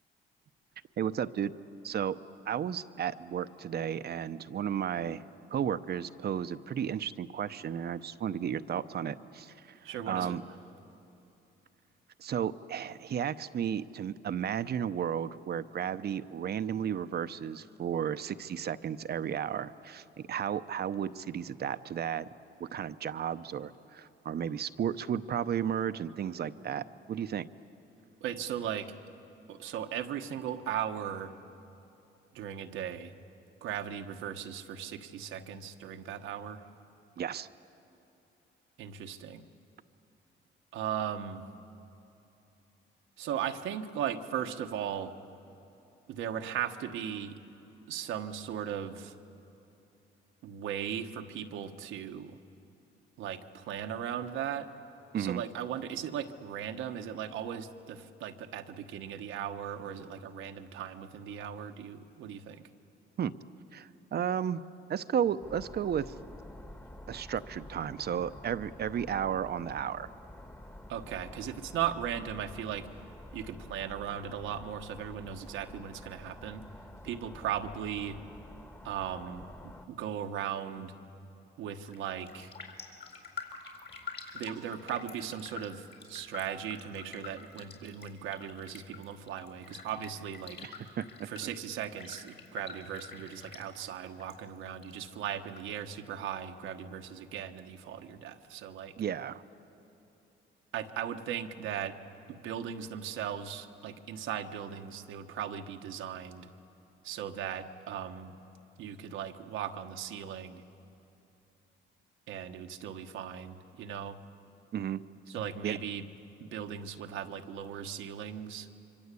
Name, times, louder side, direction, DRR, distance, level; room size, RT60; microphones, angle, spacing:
voice 1, 1.0-1.5 1.8-2.2 2.4-5.2 5.5-10.4 12.2-22.3 22.6-27.5 37.2-37.5 55.1-55.4 63.2-63.3 63.7-64.6 64.9-66.1 67.1-70.1 90.6-91.3 99.0-99.4 114.7-115.0 115.6-115.8, right 9 dB, 55° right, 13 dB, 0.8 m, -33 dB
voice 2, 9.8-10.4 28.2-28.9 29.5-31.3 32.3-33.1 33.6-36.6 38.8-39.4 40.7-41.5 43.2-45.1 46.1-47.4 47.9-49.1 50.4-52.4 53.2-54.7 55.2-62.7 70.9-72.9 73.3-76.6 77.0-78.2 78.8-80.9 81.6-82.5 84.3-90.9 91.3-98.9 100.7-102.0 102.3-106.5 107.0-108.4 108.8-110.6 112.3-114.2 115.3-116.0 116.4-118.7, right 9 dB, 85° right, 6 dB, 1.3 m, -37 dB
sound 1, 65.4-79.9, left 1 dB, 10° left, 1.3 m, -49 dB
Raindrop, 81.8-82.0 82.3-94.3 94.6-95.6 96.0-96.1, left 6 dB, 60° left, 4.3 m, -47 dB
26.0 x 24.5 x 8.4 m, 2.9 s
cardioid pair, 90°, 20 cm